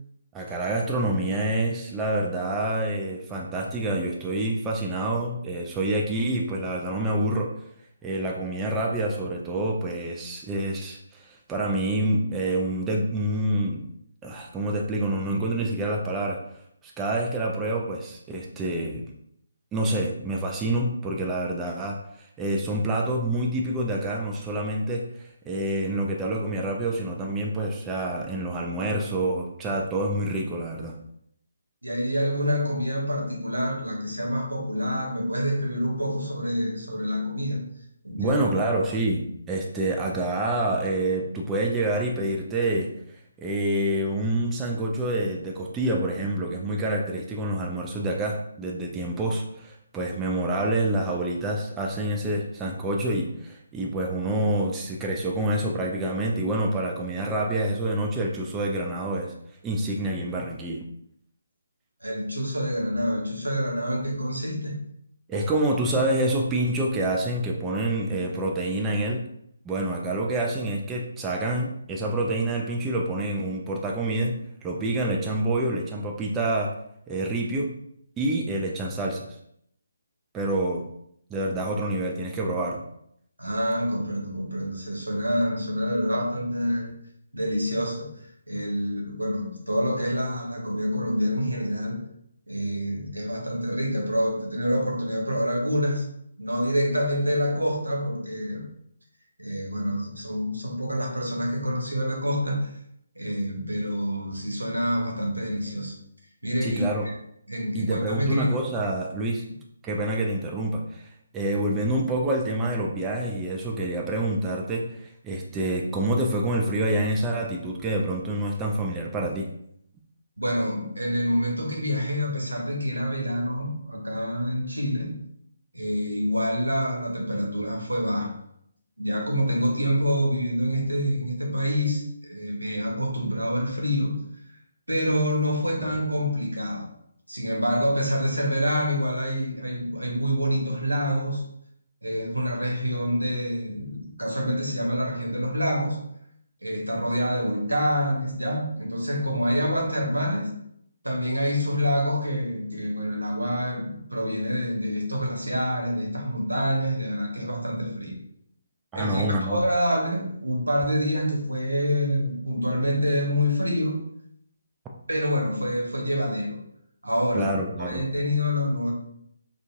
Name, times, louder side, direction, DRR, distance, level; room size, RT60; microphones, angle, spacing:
voice 1, 0.3-7.5 8.0-13.8 14.2-16.4 16.8-19.0 19.7-22.0 22.4-31.0 38.2-42.9 43.4-59.3 59.6-60.8 65.3-69.2 69.7-74.3 74.6-76.7 77.1-77.7 78.2-79.3 80.3-80.8 81.3-82.8 106.6-107.1 107.7-109.4 109.8-119.5 135.8-135.9 158.9-159.6 167.3-168.1, right 1 dB, 10° right, -1 dB, 0.4 m, -27 dB
voice 2, 31.8-37.7 38.0-38.6 62.0-64.8 83.4-86.9 87.3-88.1 88.5-92.1 92.5-96.0 96.4-98.7 99.4-102.7 103.1-106.0 106.4-106.9 107.5-108.5 120.4-125.2 125.7-128.3 129.0-134.2 134.9-136.9 137.3-141.4 142.0-146.0 146.6-150.6 151.0-158.2 158.9-164.0 165.1-166.6 167.0-168.9, equal, 85° right, -1 dB, 1.1 m, -27 dB
5.1 x 2.4 x 2.4 m, 0.72 s
figure-of-eight pair, 145°, 0 cm